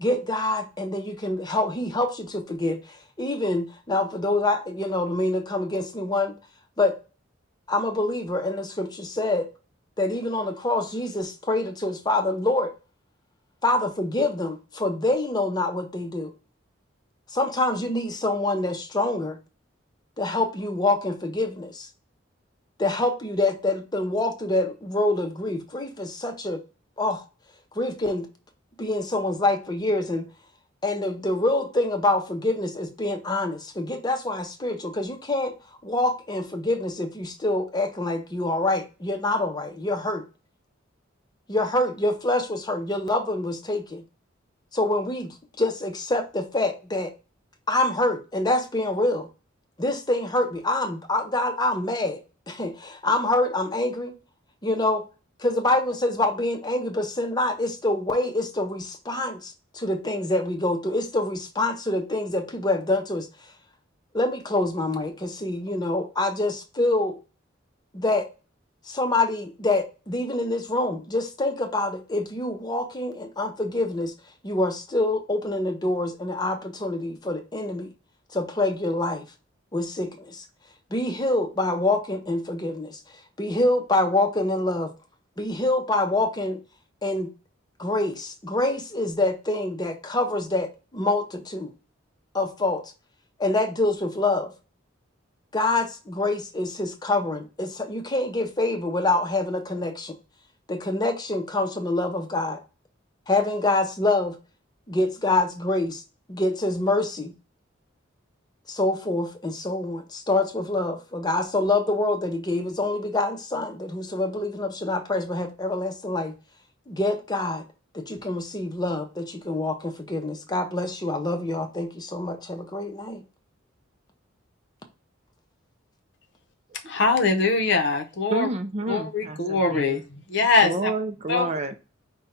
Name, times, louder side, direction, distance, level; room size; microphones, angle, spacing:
voice 1, 0.0-6.4 6.8-6.9 7.7-9.5 10.0-12.7 13.6-16.3 17.3-19.4 20.2-21.9 22.8-26.6 27.0-27.2 27.7-28.3 28.8-30.3 30.8-35.5 35.8-40.3 41.5-44.0 44.7-47.1 47.7-49.3 49.8-52.2 52.5-54.1 54.6-55.0 55.4-63.3 64.1-67.2 67.9-68.3 68.9-74.1 74.4-77.9 78.3-79.3 79.7-80.4 80.9-83.0 83.4-84.9 85.4-86.6 87.0-87.3 87.8-91.7 92.3-92.8 93.4-94.5 95.5-100.2 100.7-102.6 103.3-104.4 104.9-106.0 106.3-107.3 108.7-116.4 116.9-117.6 117.9-123.2, left 2 dB, 20° left, 0.7 m, -26 dB
voice 2, 126.9-128.5 128.9-130.0 130.3-130.7 131.3-131.5, left 3 dB, 60° left, 0.7 m, -22 dB
voice 3, 128.3-130.0 130.6-131.8, right 2 dB, 35° right, 0.4 m, -29 dB
5.2 x 2.3 x 4.2 m
head